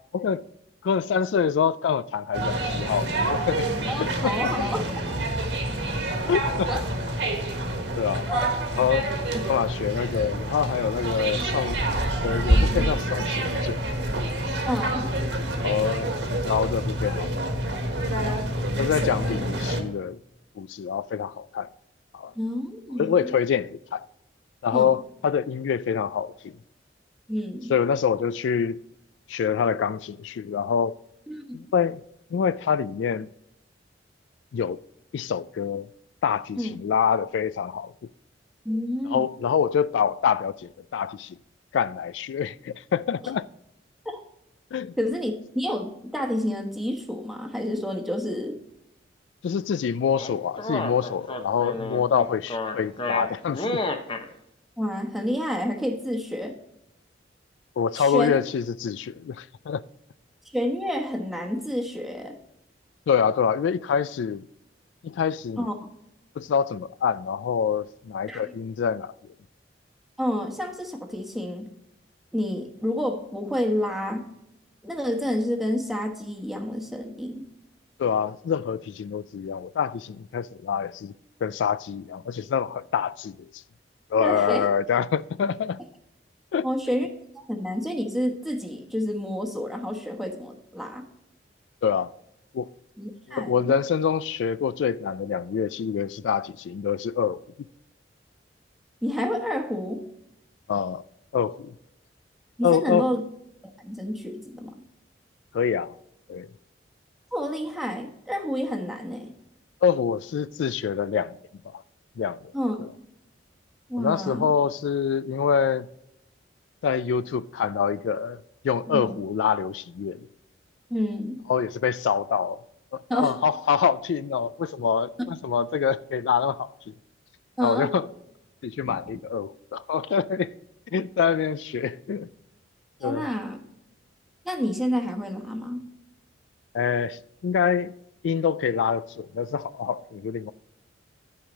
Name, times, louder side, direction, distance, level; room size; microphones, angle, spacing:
voice 1, 0.1-0.5 0.8-4.7 6.3-6.9 7.9-8.3 8.7-9.1 9.4-11.8 12.2-13.8 15.6-17.3 18.8-20.2 20.6-21.7 22.1-22.3 23.0-24.1 24.6-26.5 27.7-28.8 29.3-31.0 31.5-32.0 32.3-33.3 34.5-34.8 35.1-35.9 36.2-37.9 39.1-41.4 41.7-43.5 44.7-44.9 49.4-53.8 57.8-59.8 63.1-64.4 65.0-65.7 66.4-69.1 78.0-81.1 81.4-83.6 84.1-85.8 86.5-86.7 91.8-92.1 92.5-92.7 93.3-97.4 100.7-101.0 101.3-101.7 102.6-103.1 105.5-106.0 106.3-106.5 109.8-111.4 111.7-111.8 112.2-112.5 112.8-112.9 114.0-115.9 116.8-120.3 121.5-122.6 122.9-126.9 127.6-128.1 128.6-130.5 130.9-132.3 133.0-133.3 136.7-137.9 138.2-140.5, left 7 dB, 85° left, 0.3 m, -25 dB
sound 1, 2.3-19.8, right 1 dB, 75° right, 1.6 m, -27 dB
voice 2, 3.9-4.9 6.7-6.8 8.3-8.5 9.3-9.4 14.6-15.1 18.1-18.4 22.4-23.3 24.7-24.9 27.3-27.7 31.3-31.6 36.6-36.8 38.6-39.3 44.0-44.2 45.0-48.6 54.8-56.5 58.0-58.4 60.5-62.4 65.6-65.8 68.3-68.5 70.2-71.7 72.3-74.3 74.8-77.4 84.2-84.7 86.6-87.1 87.4-91.0 93.0-93.7 99.0-100.0 102.6-103.2 103.8-104.7 107.3-109.3 112.5-112.8 113.9-114.5 118.9-119.2 120.9-121.4 123.1-123.3 127.6-127.9 128.8-129.0 133.0-133.6 134.4-135.9, equal, ahead, 1.1 m, -29 dB
sound 2, 50.2-54.3, left 2 dB, 30° left, 0.8 m, -30 dB
13.5 x 4.9 x 4.0 m
head